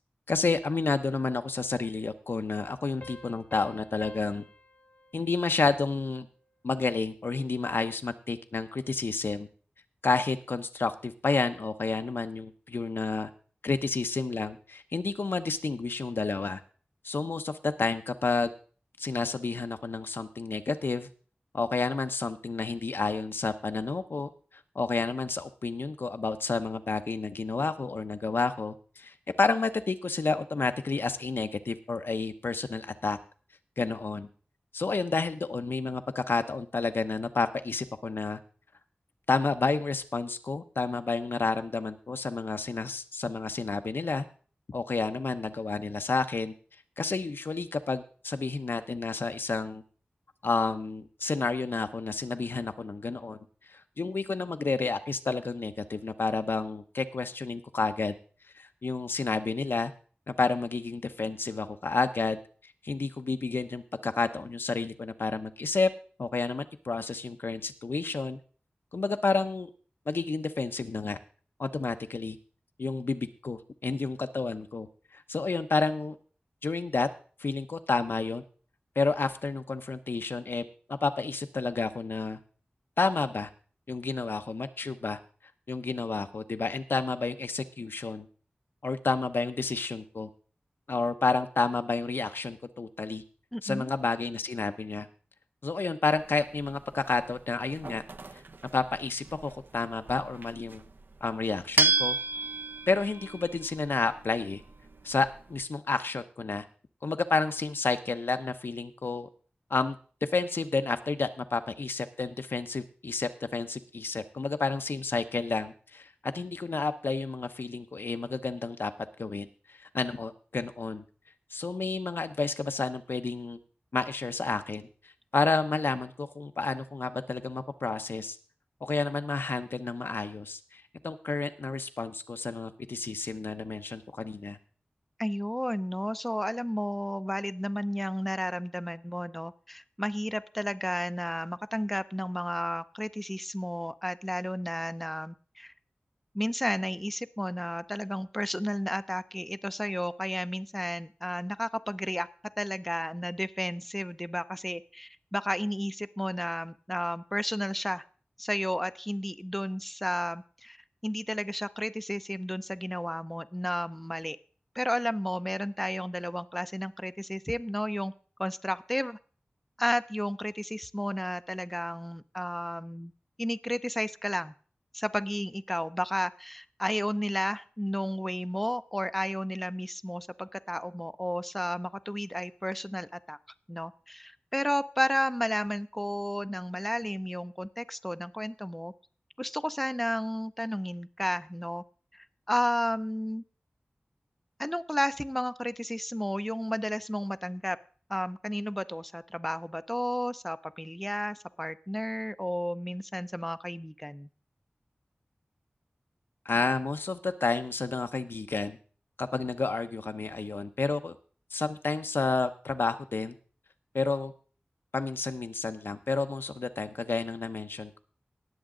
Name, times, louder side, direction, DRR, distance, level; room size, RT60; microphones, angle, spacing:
voice 1, 0.3-4.4 5.1-6.3 6.6-9.5 10.0-13.3 13.6-16.6 17.0-18.5 19.0-21.1 21.5-24.3 24.7-33.2 33.8-34.3 34.7-38.4 39.3-44.2 44.7-46.5 47.0-49.8 50.4-53.4 53.7-58.1 58.5-59.9 60.3-62.4 62.8-65.9 66.2-68.4 68.9-69.7 70.1-71.2 71.6-72.4 72.8-76.2 76.6-77.1 77.4-78.4 79.0-80.6 80.9-82.4 83.0-83.5 83.9-85.2 85.7-88.3 88.8-90.3 90.9-93.2 93.6-95.1 95.6-98.0 98.3-98.4 98.7-100.8 101.2-102.2 102.9-104.6 105.0-106.7 107.0-109.3 109.7-110.0 110.2-118.9 119.2-121.0 121.5-123.6 123.9-128.4 128.8-134.6 206.4-208.8 209.2-211.2 211.5-213.3 213.9-214.3 214.9-218.0, left 4 dB, 75° left, 8 dB, 0.8 m, -30 dB
sound 1, 3.0-6.3, left 2 dB, 45° left, 0.8 m, -49 dB
voice 2, 93.5-93.9 135.2-145.7 146.3-152.3 152.6-158.0 158.4-160.8 161.0-164.4 164.8-168.1 168.4-169.2 169.8-173.1 173.4-174.5 174.9-183.4 183.7-188.9 189.4-191.8 192.1-193.4 194.6-197.8 198.1-204.3, equal, 5° left, 12 dB, 0.5 m, -32 dB
sound 2, 96.2-105.6, right 3 dB, 60° right, 0.7 m, -33 dB
19.0 x 7.1 x 3.8 m, 0.41 s
wide cardioid pair, 65°, 4 cm